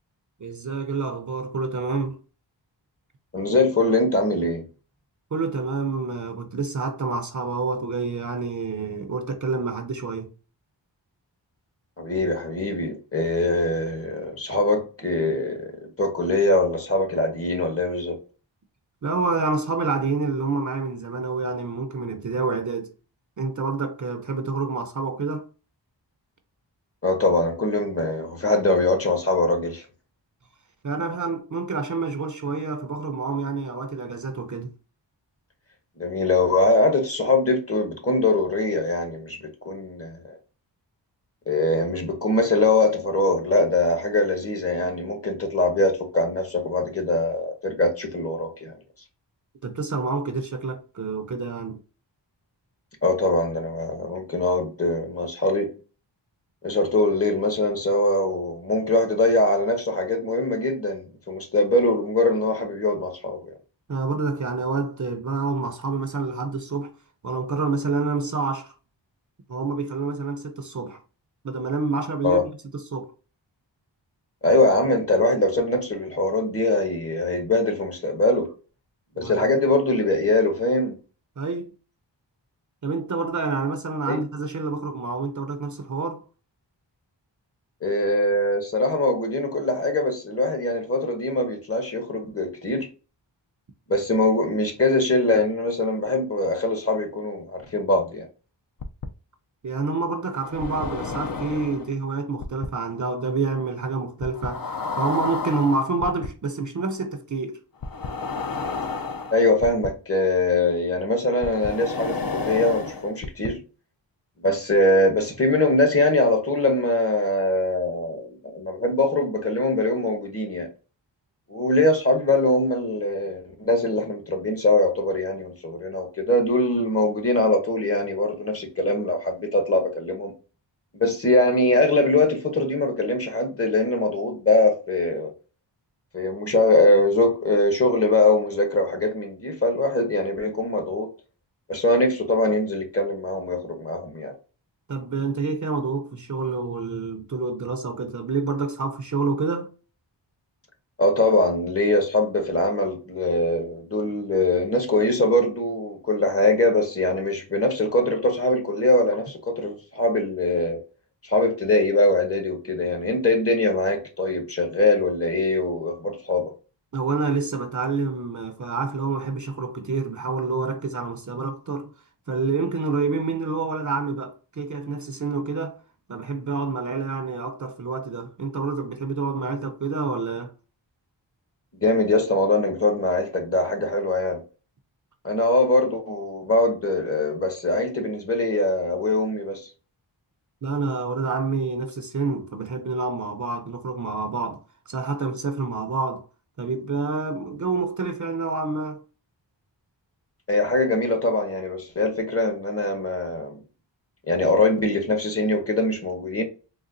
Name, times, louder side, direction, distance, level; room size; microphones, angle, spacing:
voice 1, 0.4-2.2 5.3-10.3 19.0-22.9 23.4-25.5 30.8-34.7 49.6-51.8 63.9-66.9 67.2-68.7 69.5-71.0 71.4-73.1 79.2-79.3 81.4-81.7 82.8-86.2 99.6-104.7 105.0-107.6 144.9-149.7 166.9-171.9 172.3-175.8 176.1-180.5 190.6-194.6 194.9-196.2 196.6-199.0, right 4 dB, 40° right, 0.6 m, -28 dB
voice 2, 3.3-4.6 12.0-18.2 27.0-29.8 36.0-40.4 41.5-48.7 53.0-55.7 56.6-63.5 72.2-72.4 74.4-78.5 79.2-80.9 84.1-84.2 87.8-92.9 93.9-98.3 109.3-113.6 114.4-120.7 121.5-130.3 130.9-135.3 136.1-141.1 141.7-144.3 151.0-160.8 161.3-166.5 181.8-184.4 185.2-189.7 200.5-203.6 204.3-206.4, left 2 dB, 30° left, 0.9 m, -22 dB
sound 1, 98.8-99.1 100.4-101.9 102.4-102.7 104.2-106.3 107.8-109.9 111.4-113.5, left 4 dB, 50° left, 0.5 m, -31 dB
3.9 x 2.3 x 2.5 m
wide cardioid pair, 55°, 45 cm